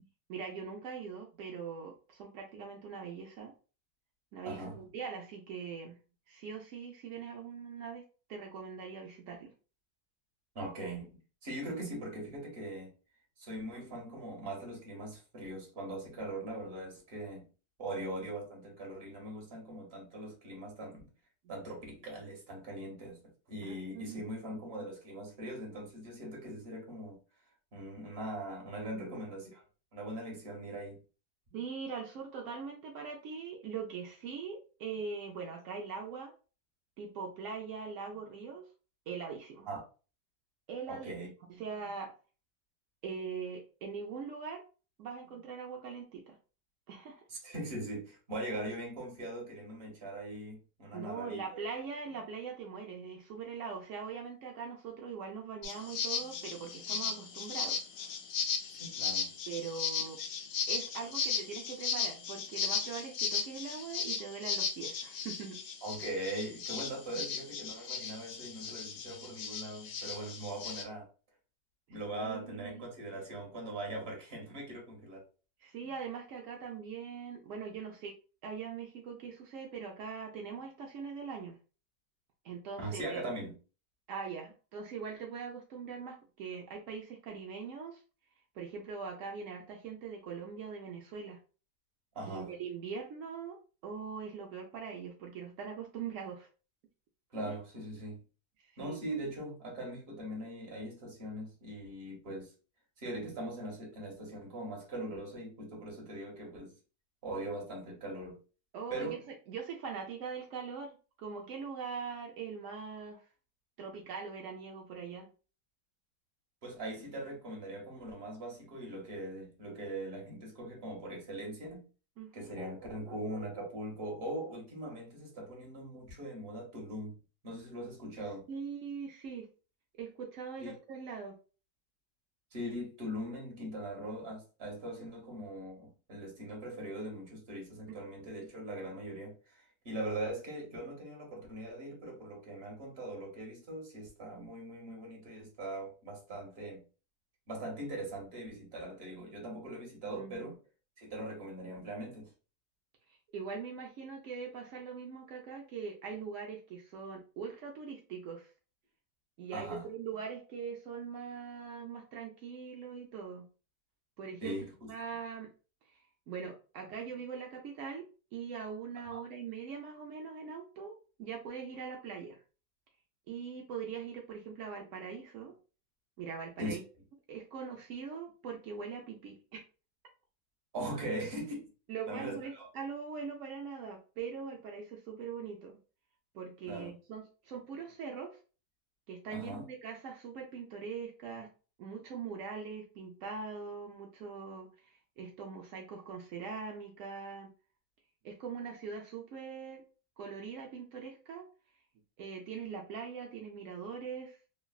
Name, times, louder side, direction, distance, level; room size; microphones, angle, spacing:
voice 1, 0.3-3.5 4.3-6.0 6.3-8.0 8.3-9.5 23.6-24.4 28.9-29.2 31.5-36.3 37.0-38.6 39.1-39.7 40.7-41.1 41.5-42.1 43.0-44.6 45.0-46.4 46.9-47.2 50.9-57.8 59.5-60.2 60.7-65.6 67.7-67.8 72.2-72.8 75.6-78.1 78.4-81.6 82.4-83.2 84.1-88.0 88.5-91.4 92.3-96.5 97.4-97.6 98.6-99.0 106.2-106.3 108.7-109.2 109.5-113.2 113.8-115.3 122.2-122.5 128.5-129.5 130.0-131.4 137.9-138.0 144.3-144.4 150.1-150.5 153.1-158.5 159.4-163.5 164.2-164.6 164.9-165.5 165.9-166.0 166.3-168.1 168.3-172.4 173.3-175.5 176.2-176.8 177.3-179.6 181.9-185.7 186.3-188.4 189.1-191.5 191.8-197.5 198.2-199.8 200.2-201.5 202.2-204.4, right 6 dB, 75° right, 0.7 m, -42 dB
voice 2, 4.4-4.8 10.5-12.9 13.4-17.5 17.8-21.1 21.5-23.2 23.5-27.2 27.7-29.6 29.9-31.0 39.7-39.8 40.9-41.3 47.3-51.6 58.7-59.3 65.8-71.1 71.9-75.2 82.8-83.6 92.1-92.5 97.3-98.2 98.8-102.5 103.0-106.7 107.2-108.4 108.9-109.2 116.6-121.9 122.3-127.2 127.4-128.5 130.6-130.7 132.5-146.8 147.5-150.6 151.0-152.3 159.5-159.9 164.4-164.9 169.1-169.2 176.6-176.8 180.7-181.7 182.1-182.7 186.6-186.9 189.3-189.6, right 1 dB, 40° right, 1.1 m, -41 dB
sound 1, 55.6-70.8, left 6 dB, 70° left, 0.8 m, -36 dB
3.2 x 2.3 x 2.3 m
omnidirectional pair, 1.9 m